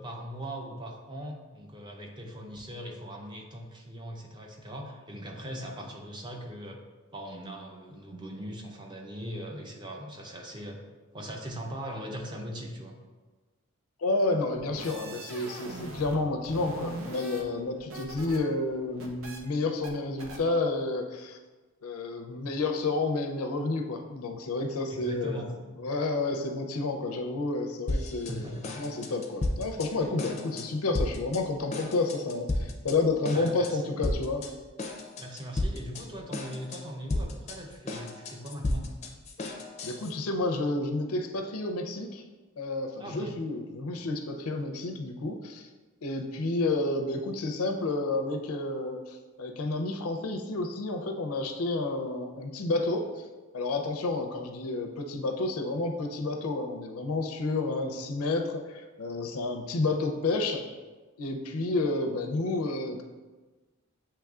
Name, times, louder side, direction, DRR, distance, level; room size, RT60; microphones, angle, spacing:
voice 1, 0.0-6.8 7.1-10.8 11.1-13.0 24.9-25.5 28.3-28.7 29.9-30.1 33.3-34.0 35.2-38.9 43.0-43.3, equal, 20° right, 1 dB, 0.5 m, -40 dB
voice 2, 14.0-21.4 21.8-34.4 39.8-42.2 42.6-45.7 46.0-53.2 53.5-60.8 61.2-63.0, left 2 dB, 90° left, 5 dB, 0.5 m, -30 dB
sound 1, 14.6-16.2 16.4-18.4 18.7-19.4 19.8-19.9 20.2-20.4, right 2 dB, 65° right, 0.7 m, -41 dB
sound 2, 27.9-28.4 28.6-29.9 30.2-30.7 30.9-31.4 31.7-33.0 33.2-33.7 34.0-34.5 34.8-36.0 36.3-36.8 37.1-40.1, left 2 dB, 30° left, 0.4 m, -33 dB
7.5 x 3.0 x 2.4 m, 1.3 s
head